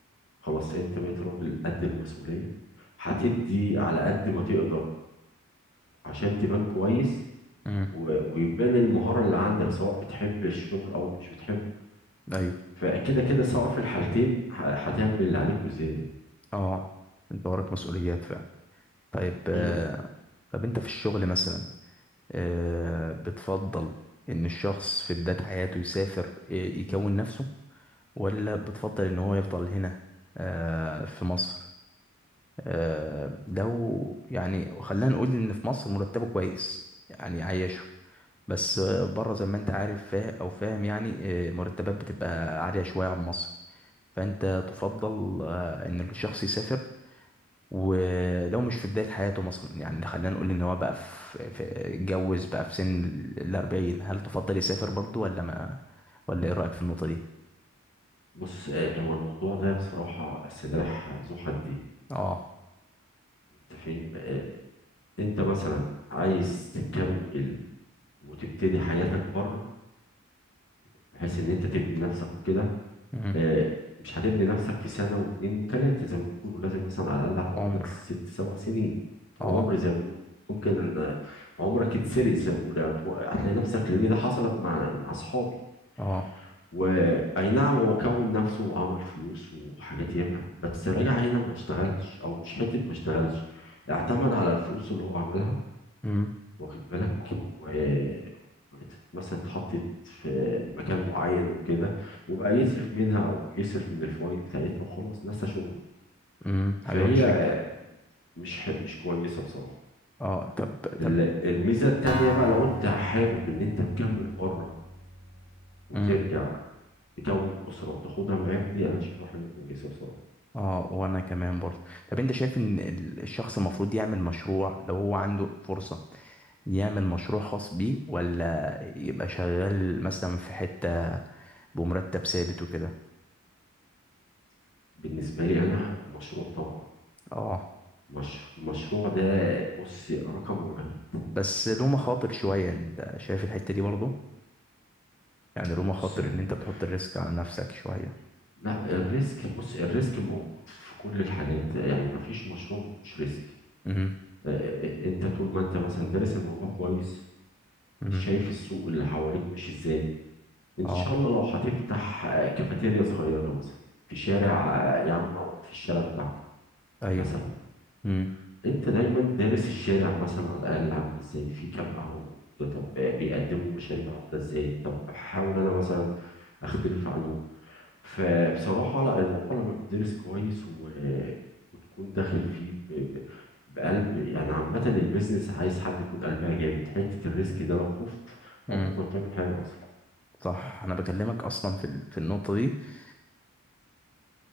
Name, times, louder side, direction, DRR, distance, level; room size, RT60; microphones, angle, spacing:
voice 1, 0.4-2.5 3.0-4.8 6.0-7.2 7.9-11.6 12.8-16.1 19.5-19.8 58.3-61.8 63.7-64.5 65.2-65.8 66.1-67.5 68.2-69.6 71.1-72.7 73.3-73.7 74.0-77.8 78.3-78.9 79.4-85.5 86.7-95.6 96.7-98.3 98.7-98.8 99.1-99.8 100.0-105.7 106.9-107.6 108.4-109.7 111.0-114.7 115.9-116.5 117.2-120.1 135.0-136.8 138.1-141.2 146.2-146.4 148.6-153.4 154.4-157.1 158.1-160.1 160.8-163.7 164.1-166.3 167.1-167.5 168.6-172.3 172.6-177.4 177.6-181.3 182.0-189.8, left 1 dB, 60° left, 0 dB, 1.4 m, -28 dB
voice 2, 12.3-12.6 16.5-16.9 17.3-18.4 19.1-20.0 20.5-21.7 22.3-23.9 24.3-27.5 28.2-30.0 30.4-31.6 32.6-36.8 37.1-37.8 38.5-43.5 44.2-46.8 47.7-55.8 56.3-57.2 62.1-62.4 73.1-73.4 77.6-78.0 79.4-79.7 86.0-86.3 96.0-96.3 106.4-107.4 110.2-111.1 115.9-116.2 120.5-132.9 137.3-137.7 141.4-144.1 145.6-148.1 153.8-154.1 158.0-158.3 160.8-161.1 167.0-167.3 168.0-168.4 188.7-189.0 190.4-193.1, equal, 5° left, 4 dB, 0.4 m, -30 dB
Acoustic guitar, 112.1-115.9, left 1 dB, 25° right, 0.8 m, -36 dB
7.7 x 3.6 x 5.2 m, 0.92 s
head